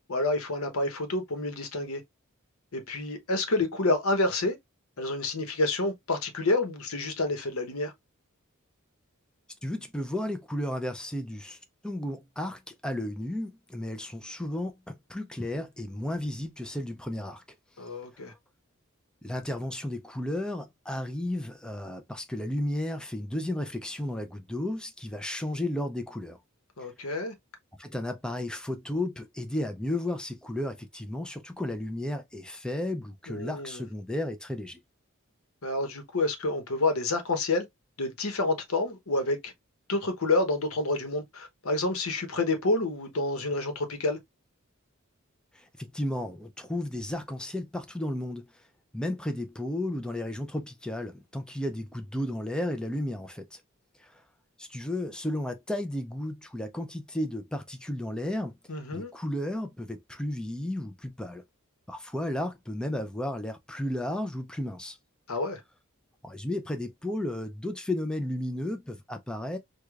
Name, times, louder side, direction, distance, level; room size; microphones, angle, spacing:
voice 1, 0.1-2.0 2.7-4.6 5.0-7.9 17.8-18.3 26.8-27.3 33.3-33.8 35.6-37.6 38.0-39.5 39.9-44.2 58.7-59.1 65.3-65.6, left 2 dB, 75° left, 0.9 m, -28 dB
voice 2, 9.6-17.4 18.1-18.4 19.2-26.4 27.8-34.8 45.5-48.6 48.9-53.6 54.0-54.2 54.6-58.6 58.9-61.4 61.9-65.0 66.2-69.6, left 1 dB, 5° left, 0.4 m, -33 dB
4.7 x 2.3 x 2.3 m
head